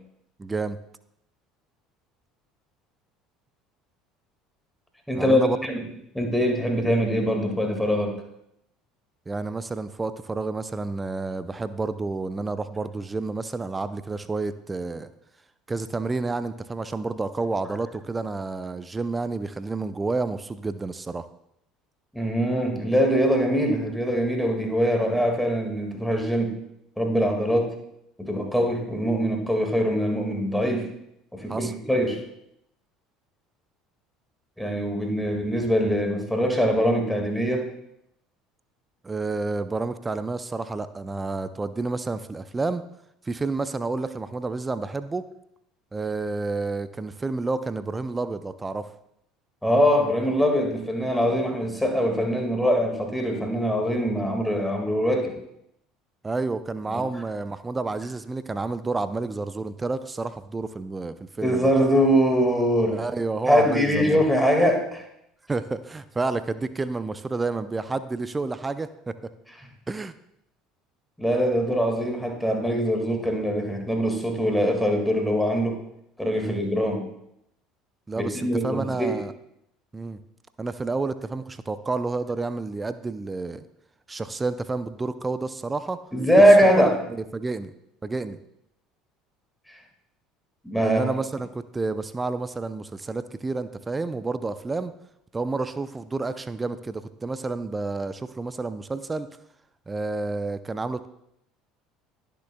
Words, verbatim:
جامد. انت يعني بقى انا برضه، بتحب انت ايه بتحب تعمل ايه برضه في وقت فراغك؟ يعني مثلا في وقت فراغي مثلا آه، بحب برضو ان انا اروح برضو الجيم مثلا، العب لي كده شويه آه، كذا تمرين، يعني انت فاهم، عشان برضو اقوي عضلات وكده. انا الجيم يعني بيخليني من جوايا مبسوط جدا الصراحه. امم لا، الرياضه جميله، الرياضه جميله، ودي هوايه رائعه فعلا ان انت تروح الجيم تربي العضلات وتبقى قوي، والمؤمن القوي خير من المؤمن الضعيف، وفي حصل. كل خير. يعني وبالنسبه اللي ما تتفرجش على برامج تعليميه. آه، برامج تعليميه الصراحه لا، انا توديني مثلا في الافلام. في فيلم مثلا اقول لك لمحمود عبد العزيز انا بحبه، آه، كان الفيلم اللي هو كان ابراهيم الابيض لو تعرفه. اه، ابراهيم الابيض، الفنان العظيم احمد السقا، والفنان الرائع الخطير الفنان العظيم عمرو عمرو واكد. ايوه كان معاهم آه، محمود عبد العزيز زميلي، كان عامل دور عبد الملك زرزور. انت إيه رايك الصراحه في دوره في الم- في الفيلم ده؟ الزرزور. ايوه هو عبد حد الملك ليه شوف زرزور. حاجه. فعلا كانت دي الكلمة المشهورة دايما بيها، حد ليه شغل حاجة. لا لا، ده دور عظيم، حتى عبد الملك زرزور كان كانت نبرة صوته لائقة للدور اللي هو عامله كراجل في مم. الإجرام. لا بس بيتكلم انت فاهم انا، بالتفاصيل. مم. انا في الاول انت فاهم ما كنتش اتوقع له هو يقدر يعمل يأدي ال- الشخصية، انت فاهم، بالدور القوي ده الصراحة. ازاي بس يا هو جدع؟ يعني فاجئني فاجئني. لان انا ما مثلا كنت بسمع له مثلا مسلسلات كتيرة انت فاهم، وبرضه افلام. كنت اول مرة اشوفه في دور اكشن جامد كده. كنت مثلا بشوف له مثلا مسلسل آه كان عامله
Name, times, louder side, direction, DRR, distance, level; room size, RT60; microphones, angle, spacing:
voice 1, 0.4-0.8 5.1-5.6 9.3-15.1 15.7-21.3 31.5-31.7 39.0-42.8 43.2-45.3 45.9-48.9 56.2-61.7 62.9-64.3 65.5-69.3 69.9-70.1 76.4-76.6 78.1-79.3 79.9-80.2 80.6-83.7 84.1-86.0 86.6-86.9 87.3-87.7 88.0-88.4 90.8-94.9 95.3-99.3 99.9-101.1, right 3 dB, 20° right, 13 dB, 0.5 m, -30 dB
voice 2, 5.1-5.8 6.1-8.2 22.1-26.5 27.0-27.8 28.2-30.9 31.3-32.2 34.6-37.7 49.6-55.4 56.9-57.0 61.4-63.0 63.5-65.1 71.2-75.8 76.2-77.0 78.2-79.2 86.1-87.0 89.7-89.8 90.6-91.1, equal, ahead, 3 dB, 1.9 m, -22 dB
20.5 x 6.9 x 2.3 m, 0.77 s
figure-of-eight pair, 65°, 0 cm